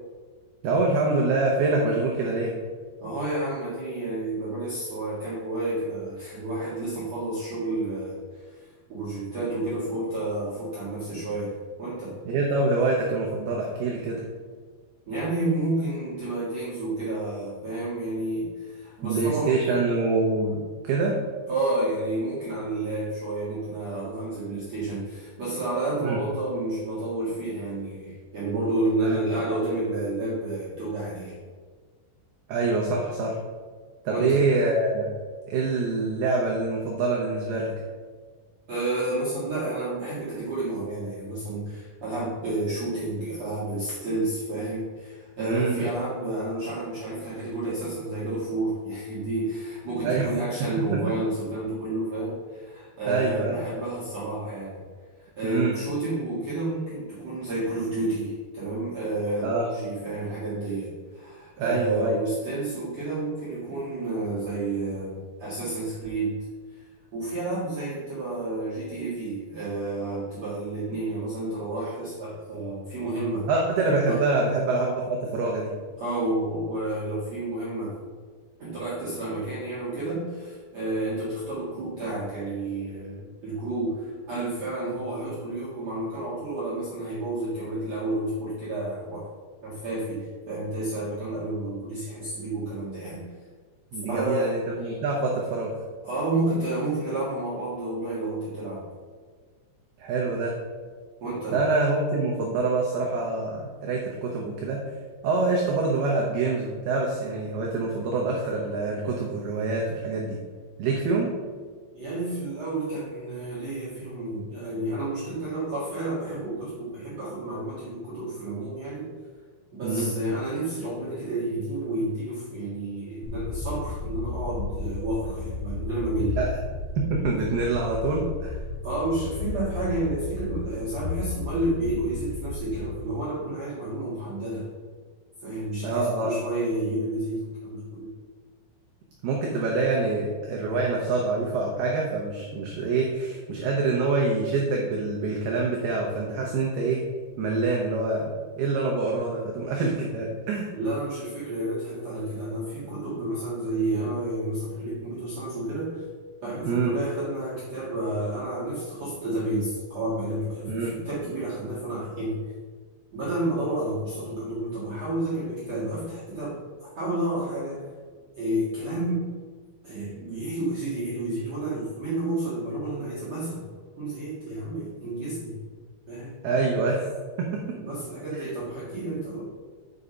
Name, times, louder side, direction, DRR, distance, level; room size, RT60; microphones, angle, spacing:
voice 1, 0.6-2.6 12.3-14.2 19.0-21.2 26.0-26.2 29.0-29.2 32.5-33.4 34.1-35.1 35.5-37.7 45.4-45.9 50.0-50.3 50.8-51.0 53.1-53.6 55.4-55.7 59.4-59.6 61.6-62.2 73.5-75.7 93.9-95.7 100.0-100.6 101.5-104.8 105.2-110.4 110.8-111.3 119.8-120.1 126.4-126.6 127.0-128.6 135.8-136.3 139.2-147.0 147.4-150.7 156.7-156.9 160.7-161.0 176.4-177.0 177.4-177.5 178.4-178.5, right 3 dB, 85° right, -1 dB, 2.2 m, -25 dB
voice 2, 3.0-12.2 15.1-19.6 21.5-31.3 34.1-34.4 38.7-54.8 55.2-66.4 66.7-66.9 67.1-73.5 74.0-74.2 76.0-77.9 78.6-89.3 89.6-93.2 94.1-94.5 96.0-98.8 101.2-101.6 111.9-119.1 119.7-126.4 128.8-134.7 135.4-138.1 150.7-156.0 156.4-162.4 163.1-166.6 166.9-167.9 168.4-169.3 169.8-173.6 174.0-175.6 176.1-176.4 177.8-179.4, right 2 dB, 60° right, -9 dB, 1.7 m, -30 dB
Underwater ambience, 123.2-133.0, left 4 dB, 80° left, 3.3 m, -33 dB
8.3 x 5.6 x 5.0 m, 1.5 s
omnidirectional pair, 5.9 m